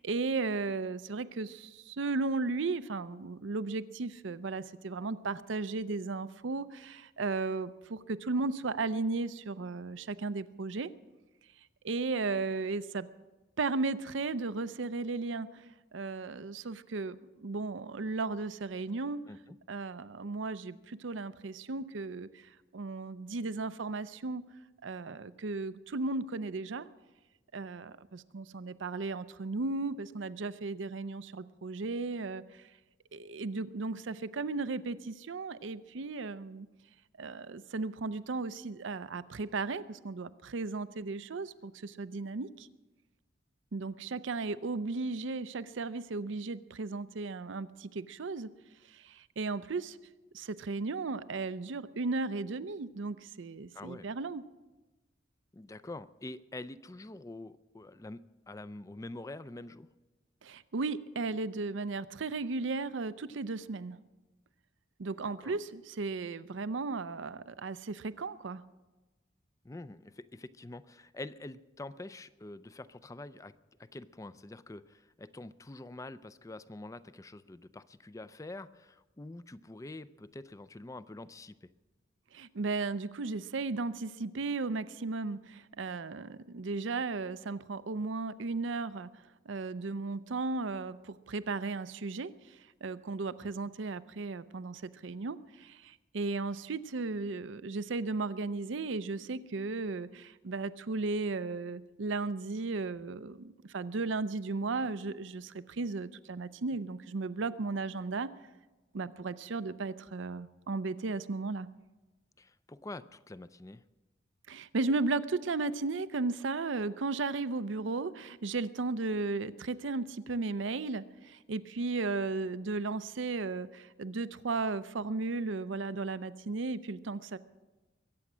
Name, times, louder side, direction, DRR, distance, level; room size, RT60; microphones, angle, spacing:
voice 1, 0.0-10.9 11.8-13.1 13.6-17.2 17.4-19.2 19.7-22.3 22.7-24.4 24.8-26.9 27.5-32.4 33.1-36.7 37.2-42.7 43.7-48.5 49.0-50.0 50.3-54.4 60.4-64.0 65.0-68.6 82.3-89.1 89.5-92.3 92.8-108.3 108.9-111.7 114.5-127.4, right 3 dB, 75° right, 15 dB, 0.6 m, -35 dB
voice 2, 19.3-19.6 53.7-54.1 55.5-59.9 65.4-65.6 69.6-73.5 73.8-81.7 93.4-93.5 112.4-113.8, left 2 dB, 15° left, 15 dB, 0.4 m, -46 dB
22.5 x 8.7 x 6.1 m, 1.1 s
head